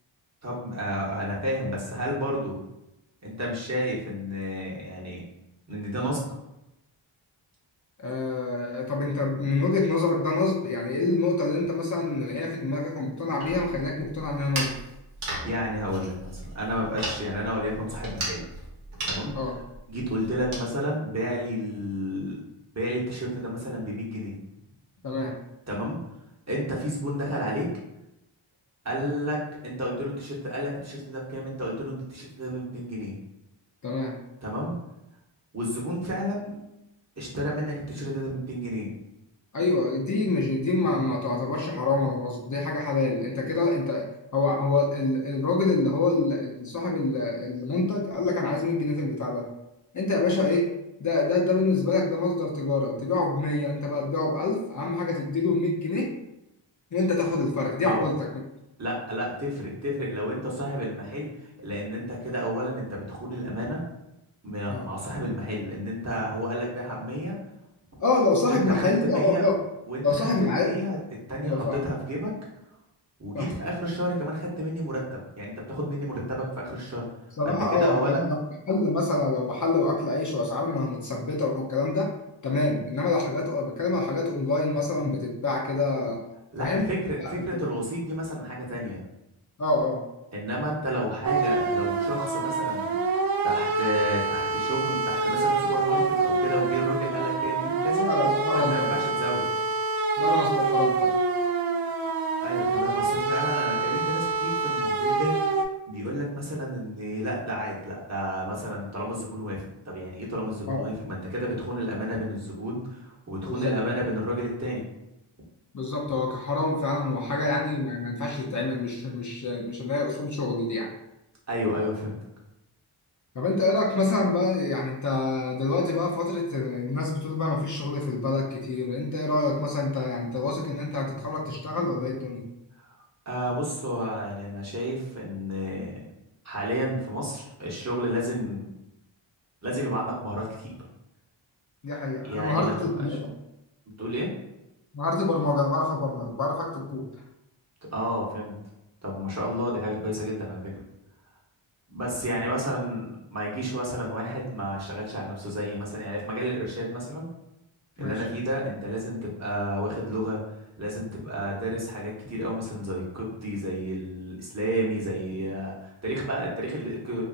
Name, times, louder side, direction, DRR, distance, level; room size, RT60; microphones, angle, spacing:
voice 1, 0.4-2.6 3.2-5.2 5.7-6.4 15.4-18.4 19.0-19.6 19.9-22.4 22.8-24.4 25.7-26.0 26.5-27.7 28.8-33.1 34.4-34.8 35.5-36.6 37.2-38.9 57.8-58.1 58.8-61.3 61.6-63.8 64.4-67.4 68.5-69.5 69.9-70.0 70.4-71.0 71.3-72.3 73.2-75.0 75.4-77.0 77.4-78.3 86.5-89.0 90.3-98.1 98.5-99.5 102.4-105.3 105.9-114.8 121.5-122.2 132.8-132.9 133.3-136.1 136.4-138.7 139.6-140.8 142.2-143.2 144.0-144.3 147.9-148.6 149.0-150.6 151.9-157.3 158.0-160.4 160.8-167.2, equal, 35° right, -4 dB, 1.0 m, -31 dB
voice 2, 8.0-14.7 19.3-19.5 25.0-25.4 33.8-34.2 39.5-49.5 49.9-50.7 51.0-56.1 56.9-58.3 64.7-64.8 68.0-69.6 70.0-70.7 71.4-71.8 73.3-73.5 77.4-78.4 78.7-82.1 82.4-86.2 86.6-86.9 87.2-87.3 89.6-90.0 98.1-99.0 100.2-101.1 110.7-110.9 113.5-113.7 115.7-120.9 123.3-132.4 141.8-143.2 144.9-147.0 158.0-158.1, left 3 dB, 40° left, -1 dB, 0.6 m, -26 dB
sound 1, 13.4-20.7, right 1 dB, 80° right, 1.0 m, -36 dB
sound 2, 91.3-105.7, right 4 dB, 50° right, 0.5 m, -26 dB
2.6 x 2.5 x 2.4 m, 0.89 s
cardioid pair, 50°, 48 cm